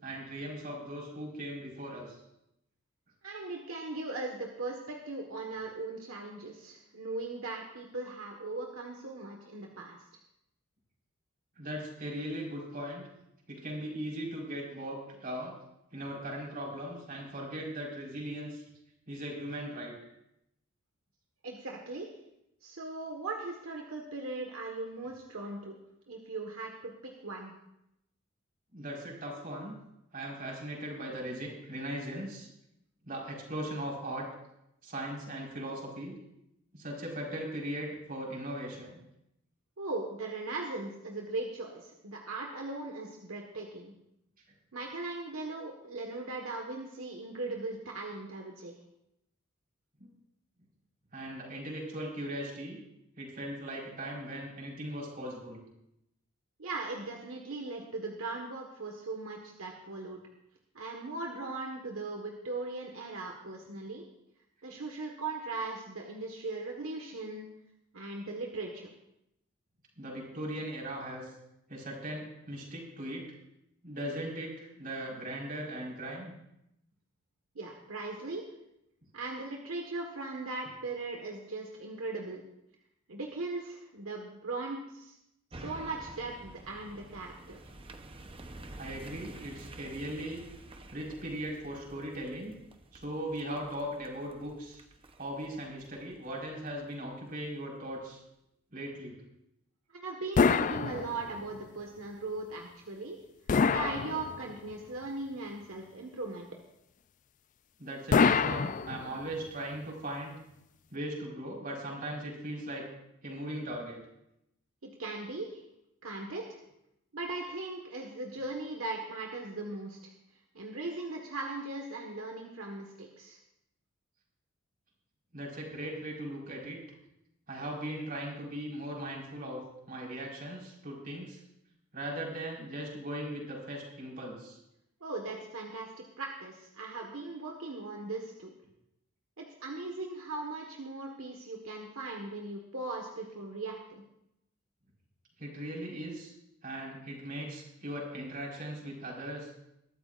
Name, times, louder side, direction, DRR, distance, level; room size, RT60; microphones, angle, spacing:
voice 1, 0.0-2.2 11.6-13.1 13.5-15.5 15.9-18.6 19.1-20.0 28.7-29.7 30.1-32.5 33.1-34.2 34.8-36.1 36.7-39.0 50.0-50.1 51.1-52.8 53.2-55.6 70.0-71.3 71.7-73.2 73.8-76.3 88.8-90.4 90.9-92.5 92.9-94.8 95.2-98.2 98.7-99.1 107.8-110.4 110.9-112.8 113.2-114.0 125.3-126.8 127.5-129.6 129.9-131.4 131.9-134.6 145.4-146.3 146.6-149.5, right 1 dB, 45° right, -3 dB, 4.7 m, -39 dB
voice 2, 3.2-10.0 21.4-22.1 22.6-25.8 26.1-27.5 39.8-43.9 44.7-48.8 56.6-60.2 60.7-64.1 64.6-67.5 67.9-68.9 77.5-78.5 79.1-82.4 83.1-85.1 85.5-87.6 99.9-103.2 103.7-106.5 114.8-115.6 116.0-116.6 117.1-120.1 120.5-123.4 135.0-138.5 139.4-144.0, right 3 dB, 80° right, 1 dB, 1.5 m, -39 dB
sound 1, 85.5-97.0 97.4-97.5, right 2 dB, 25° right, 0.8 m, -50 dB
sound 2, 100.4-101.5 103.5-104.7 108.1-109.4, left 5 dB, 40° left, 0.3 m, -26 dB
22.0 x 13.0 x 2.5 m, 0.81 s
head